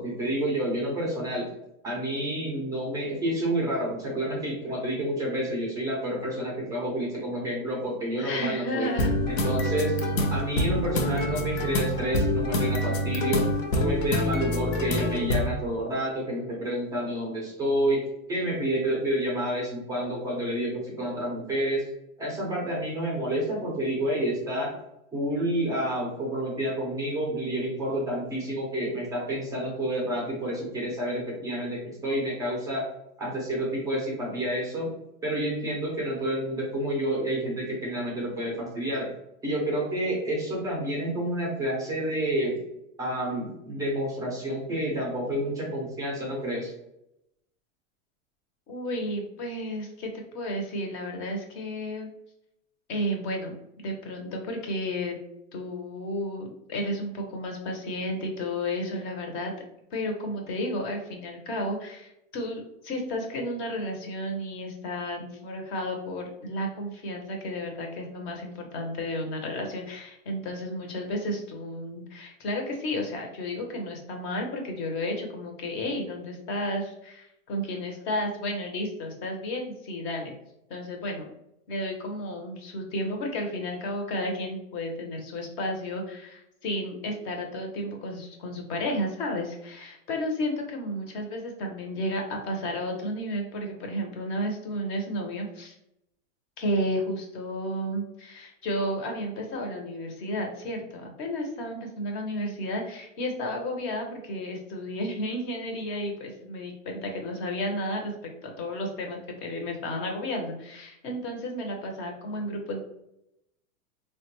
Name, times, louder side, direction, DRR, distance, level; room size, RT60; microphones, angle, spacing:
voice 1, 0.0-1.5 1.8-8.9 9.3-10.0 10.3-18.0 18.3-21.8 22.2-24.7 25.1-32.9 33.2-35.0 35.2-39.1 39.4-42.6 43.0-46.7, right 1 dB, 10° right, -3 dB, 0.4 m, -29 dB
voice 2, 8.2-9.1 48.7-50.1 50.3-52.1 52.9-55.2 55.5-59.5 59.9-80.4 80.7-81.3 81.7-95.8 96.6-112.8, left 1 dB, 30° left, 2 dB, 0.6 m, -32 dB
sound 1, 8.8-15.5, left 1 dB, 65° left, 0.7 m, -26 dB
3.5 x 2.2 x 2.9 m, 0.83 s
supercardioid pair, 145°, 41 cm